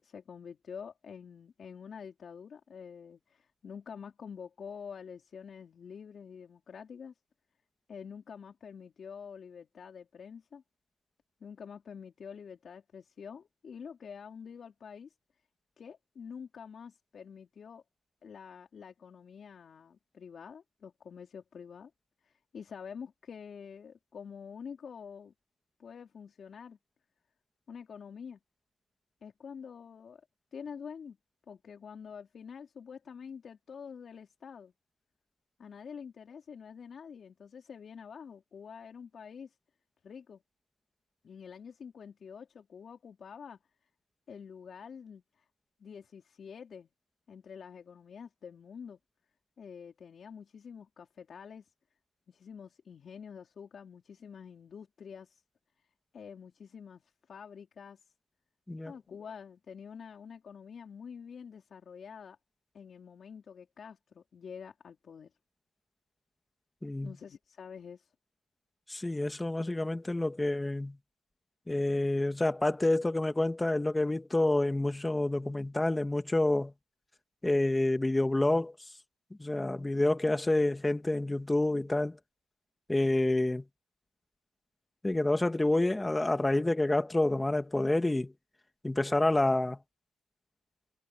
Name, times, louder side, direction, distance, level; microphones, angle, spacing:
voice 1, 0.0-7.1 7.9-10.6 11.4-15.1 15.8-17.8 18.2-21.9 22.2-25.3 25.8-26.8 27.7-28.4 29.2-30.2 30.5-31.2 31.5-34.7 35.6-39.6 40.0-40.4 41.2-43.6 44.3-45.4 45.8-46.9 47.3-49.0 49.6-51.7 52.3-55.4 56.1-58.1 58.8-62.4 62.7-65.3 67.0-68.1, left 6 dB, 50° left, 4.1 m, -47 dB
voice 2, 66.8-67.1 68.9-71.0 71.7-76.7 77.4-78.7 79.4-82.2 82.9-83.6 85.0-88.3 88.8-89.8, left 2 dB, 15° left, 1.9 m, -28 dB
cardioid pair, 90°, 0 cm